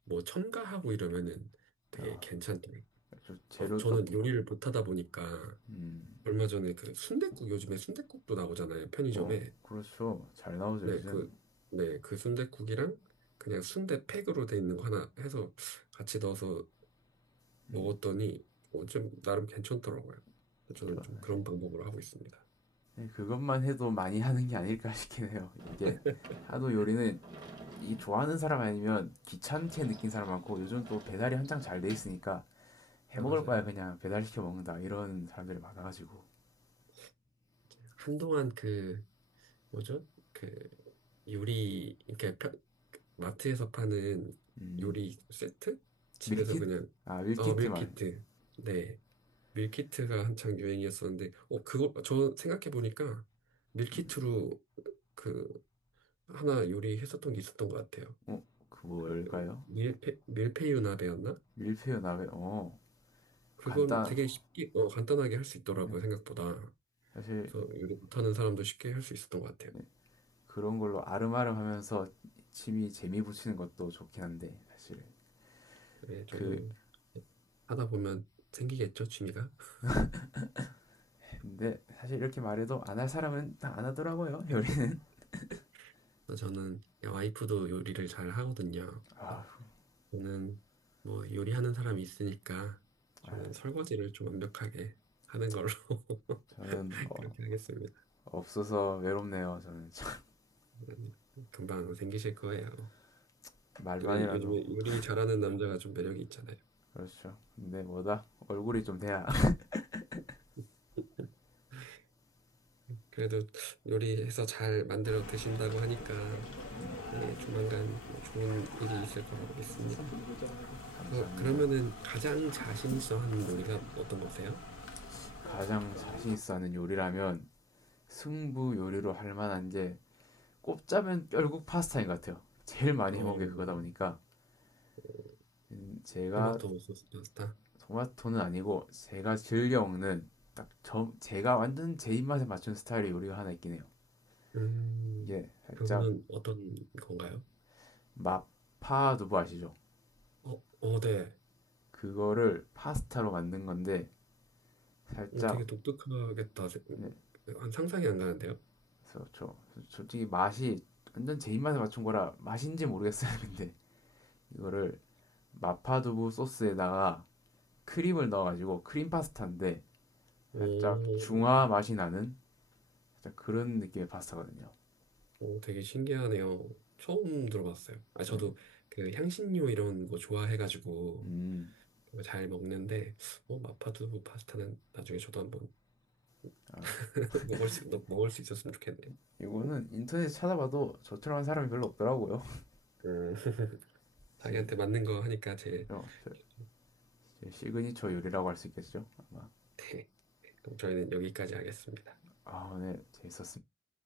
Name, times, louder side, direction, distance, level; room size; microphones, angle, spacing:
voice 1, 0.0-1.5 1.9-2.8 3.6-5.6 6.2-9.5 10.8-11.3 11.7-13.0 13.4-16.6 17.7-18.4 18.7-20.2 20.7-22.4 25.8-26.1 26.5-26.6 33.1-33.4 37.0-37.1 38.0-39.0 39.7-40.0 40.3-40.7 41.3-42.6 43.2-44.3 44.8-45.8 46.2-46.9 47.4-48.2 48.6-49.0 49.5-53.2 53.7-54.6 54.9-55.6 56.3-58.1 59.3-59.4 59.7-61.4 63.6-66.7 67.5-69.7 76.0-76.7 77.7-78.2 78.5-79.8 85.5-85.9 86.3-89.0 89.3-89.4 90.1-90.6 91.0-92.8 93.3-94.9 95.3-97.9 100.8-101.1 101.4-102.9 104.0-106.5 110.6-110.7 111.0-111.3 111.7-112.0 112.9-120.1 121.1-124.6 133.1-133.7 135.1-135.3 136.4-136.8 137.1-137.5 144.5-145.3 145.8-147.4 150.4-151.3 155.3-157.1 157.5-158.6 170.5-171.4 175.4-181.3 182.1-185.7 186.8-189.1 189.6-189.7 193.0-193.8 194.4-196.2 199.8-200.0 200.6-202.1, right 5 dB, 80° right, 0.4 m, -36 dB
voice 2, 3.2-3.8 5.7-6.2 9.1-9.3 9.7-11.2 17.7-17.9 21.0-21.1 23.0-26.0 26.5-27.2 27.8-36.2 44.6-44.9 46.3-46.6 47.1-47.9 58.3-58.4 58.8-59.7 61.6-62.8 63.7-64.1 65.8-65.9 67.1-67.5 70.5-72.1 72.5-75.1 75.6-75.9 76.3-76.6 79.8-80.8 81.2-85.0 85.3-85.6 89.2-89.6 93.2-93.5 96.6-97.0 98.3-100.2 103.8-104.5 104.9-105.0 106.9-108.2 108.5-110.4 116.7-117.1 120.6-121.6 125.1-127.5 128.1-130.0 130.6-132.4 132.7-134.2 135.7-136.6 137.9-140.3 140.6-143.9 145.2-146.1 147.8-148.4 148.8-149.7 152.0-154.1 155.1-155.6 157.0-157.1 159.1-160.8 161.1-163.7 164.5-165.0 165.6-167.2 167.9-169.8 170.6-172.3 173.2-174.7 178.3-178.4 181.2-181.7 186.7-187.0 187.3-187.8 189.4-192.6 194.5-194.7 195.9-196.3 197.4-199.0 199.3-199.5 202.5-203.6, left 2 dB, 15° left, 0.4 m, -35 dB
Sliding door / Slam, 25.6-32.2, right 2 dB, 20° right, 0.7 m, -52 dB
sound 1, 115.0-126.4, left 1 dB, 85° left, 0.9 m, -44 dB
4.8 x 3.0 x 2.5 m
head